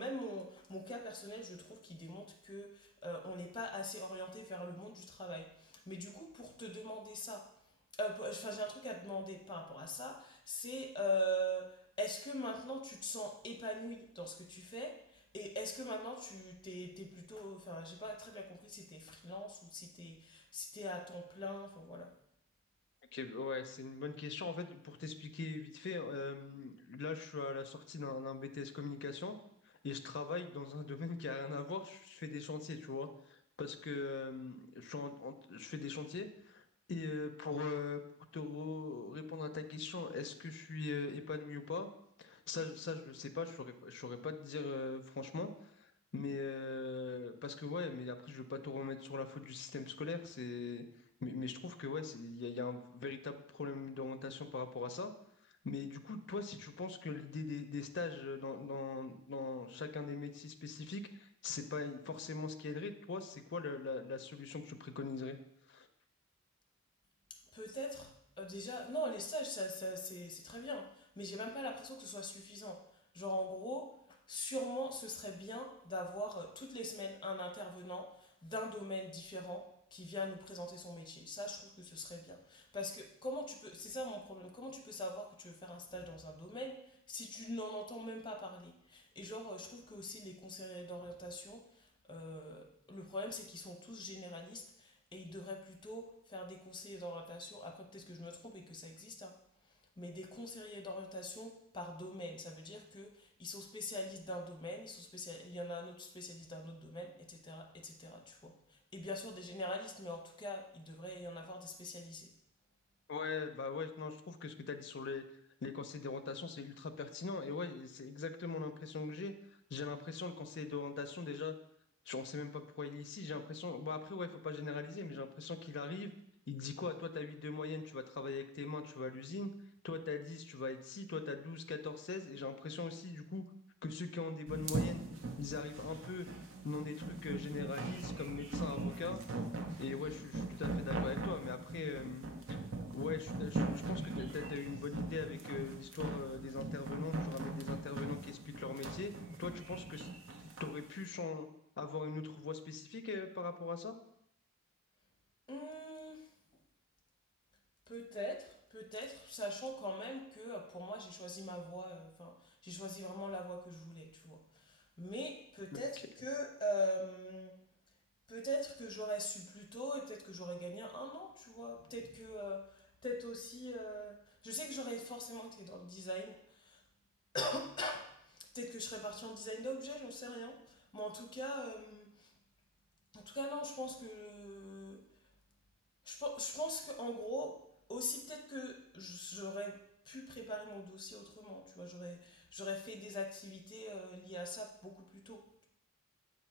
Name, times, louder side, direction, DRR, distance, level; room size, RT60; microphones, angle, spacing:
voice 1, 0.0-7.5 7.9-22.1 67.5-72.8 73.1-99.3 100.0-112.3 155.5-156.3 157.9-167.5 168.3-176.8 177.3-182.3 183.1-185.0 186.0-187.6 187.9-189.8 190.1-195.6, equal, 25° left, 2 dB, 0.8 m, -43 dB
voice 2, 23.1-29.4 29.8-36.6 36.9-38.0 38.3-41.9 42.2-45.5 45.8-45.9 46.1-50.8 51.2-55.1 55.6-65.4 65.7-65.9 113.1-115.2 115.6-119.3 119.7-121.5 122.1-126.1 126.5-129.5 129.8-133.5 133.8-135.0 135.4-136.3 136.6-139.2 139.8-142.6 142.9-149.1 149.4-151.5 151.8-154.0 165.7-165.8, left 4 dB, 60° left, 7 dB, 0.5 m, -41 dB
sound 1, 134.5-150.7, right 2 dB, 85° right, 0.7 m, -40 dB
7.8 x 2.6 x 5.6 m, 0.74 s
head